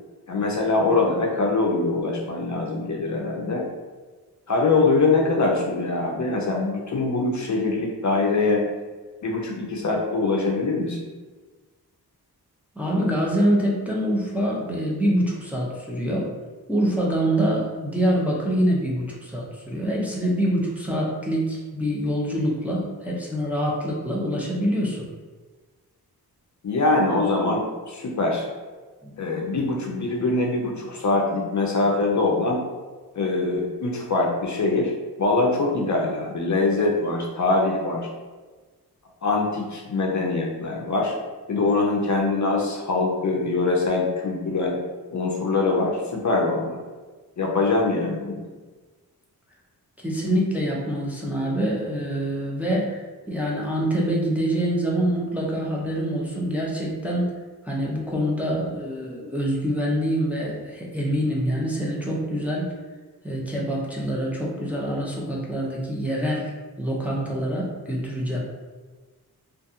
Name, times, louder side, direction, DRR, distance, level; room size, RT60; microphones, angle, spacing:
voice 1, 0.3-3.6 4.5-8.6 9.2-11.0 26.6-28.5 29.2-32.6 33.1-34.9 35.2-38.1 39.2-41.1 41.5-44.8 45.1-46.8 47.4-48.4, left 3 dB, 50° left, -1 dB, 0.6 m, -23 dB
voice 2, 12.7-16.3 16.7-25.1 29.0-29.2 50.0-57.3 57.6-62.7 63.2-66.5 66.8-68.5, equal, 5° right, -4 dB, 0.6 m, -25 dB
2.6 x 2.5 x 2.4 m, 1.3 s
cardioid pair, 60°, 39 cm